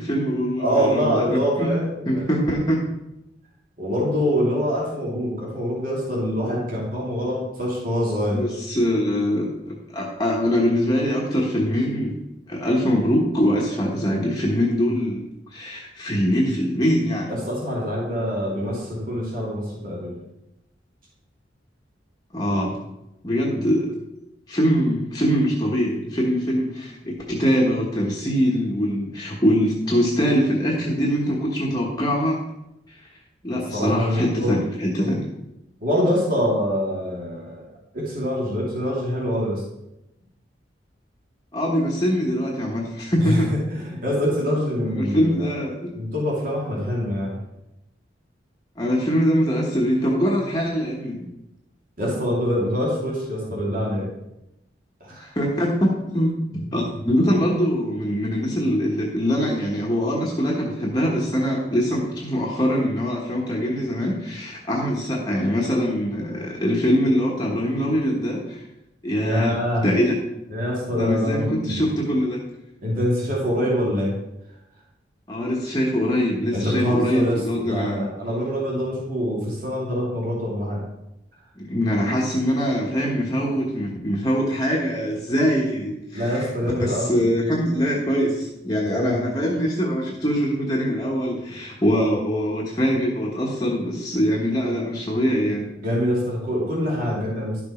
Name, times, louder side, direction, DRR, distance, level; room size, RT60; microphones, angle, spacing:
voice 1, 0.0-1.7 2.0-2.8 8.3-12.2 12.5-15.2 15.5-17.4 22.3-22.8 23.2-23.9 24.5-32.4 32.9-33.0 33.4-35.2 41.5-43.5 44.9-45.9 48.8-51.3 55.2-68.6 69.0-70.2 70.9-72.4 75.3-78.1 81.6-95.7, equal, 20° left, -3 dB, 1.3 m, -23 dB
voice 2, 0.6-2.3 3.8-8.4 17.3-20.1 33.5-34.6 35.0-35.2 35.8-39.6 43.2-45.6 45.9-47.4 52.0-54.1 55.0-55.3 69.2-69.9 70.5-71.9 72.8-74.1 76.5-80.8 86.1-87.3 88.9-89.4 95.8-97.6, equal, 50° right, -5 dB, 2.8 m, -25 dB
11.5 x 6.0 x 4.4 m, 0.89 s
head